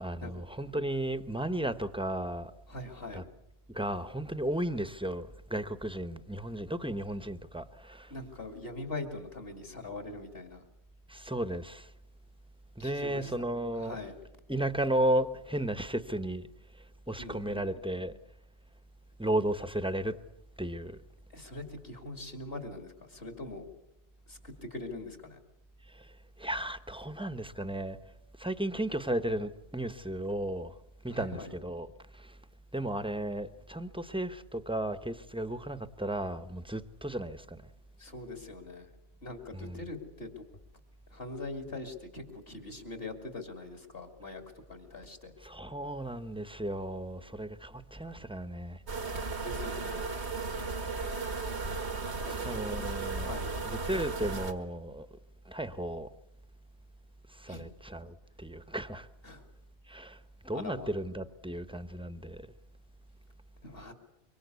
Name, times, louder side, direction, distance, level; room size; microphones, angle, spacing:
voice 1, 0.0-2.5 3.1-3.2 3.7-8.1 11.1-11.9 12.8-14.0 14.5-16.5 17.1-18.1 19.2-20.2 20.6-21.0 25.9-26.1 26.4-28.0 28.4-30.8 31.0-31.9 32.1-32.4 32.7-37.6 39.5-39.8 45.4-48.8 52.3-53.3 53.6-55.1 55.5-56.1 57.3-59.1 59.9-62.5, right 1 dB, 5° right, 0.9 m, -34 dB
voice 2, 2.7-3.2 8.1-10.6 12.8-13.5 13.7-14.2 17.2-17.7 21.3-23.7 24.3-25.4 31.1-31.5 38.0-38.9 39.2-40.4 41.1-44.4 44.7-45.3 49.4-50.0 52.1-53.5 57.5-57.7 59.2-59.4 60.5-60.9 63.6-63.9, left 2 dB, 60° left, 2.9 m, -42 dB
sound 1, 48.9-54.5, right 4 dB, 85° right, 2.0 m, -35 dB
25.0 x 24.0 x 8.3 m
omnidirectional pair, 1.1 m